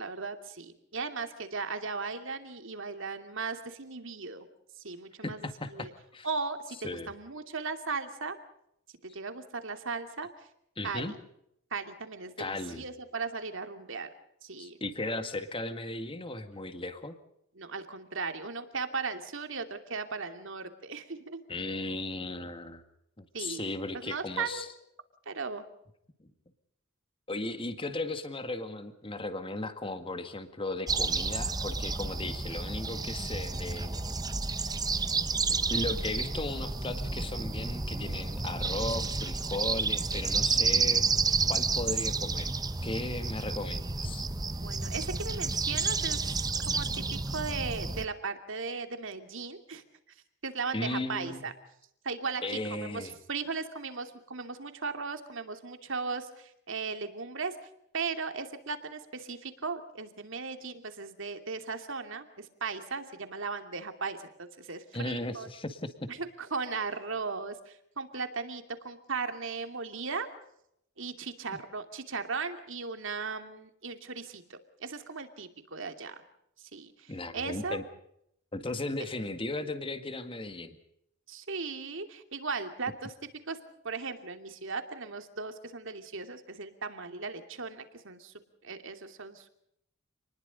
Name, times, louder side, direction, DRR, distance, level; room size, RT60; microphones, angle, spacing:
voice 1, 0.0-4.5 4.8-5.4 5.7-5.9 6.2-8.4 9.0-10.3 10.8-11.2 11.7-14.1 14.4-14.8 17.6-21.4 23.3-24.7 25.3-25.7 44.6-49.8 50.4-51.5 52.0-57.5 57.9-65.5 66.1-70.3 71.0-76.2 76.6-77.8 81.3-83.1 83.5-83.6 83.8-88.3 88.6-89.5, right 4 dB, 65° right, 7 dB, 2.7 m, -37 dB
voice 2, 5.2-6.3 6.8-7.1 10.8-11.1 12.4-12.8 14.6-17.1 21.5-22.8 23.2-24.7 26.2-26.3 27.3-34.3 34.6-34.7 35.7-41.0 41.5-42.5 42.8-44.3 50.7-51.5 52.4-53.2 64.9-65.9 77.1-77.8 78.5-80.8, left 2 dB, 25° left, 9 dB, 1.9 m, -36 dB
sound 1, 30.9-48.0, right 4 dB, 20° right, 0.9 m, -30 dB
28.0 x 21.0 x 5.3 m, 0.77 s
head